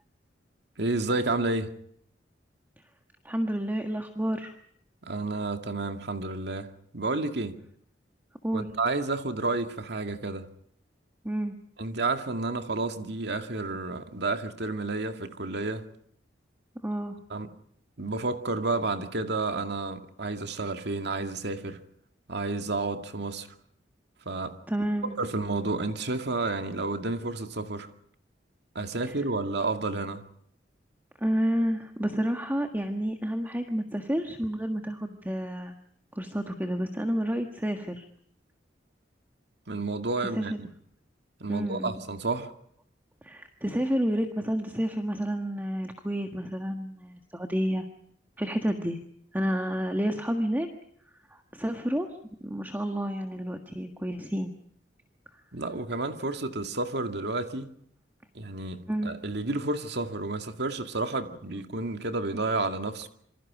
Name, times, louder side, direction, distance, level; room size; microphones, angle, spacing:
voice 1, 0.8-1.8 5.0-7.6 8.5-10.5 11.8-15.9 17.3-17.5 18.0-21.8 22.3-23.5 24.3-24.6 25.2-27.9 28.7-30.2 39.7-40.7 41.4-42.5 55.5-57.7 58.3-63.1, right 3 dB, 65° right, 2.2 m, -31 dB
voice 2, 3.2-4.5 8.4-8.7 11.2-11.5 16.8-17.2 24.7-25.1 31.2-35.7 36.1-38.0 40.3-40.6 41.5-42.0 43.2-47.9 48.4-49.0 49.3-50.7 51.3-52.1 52.4-54.5 58.9-59.1, equal, 10° right, 1.6 m, -30 dB
27.5 x 25.0 x 4.9 m
head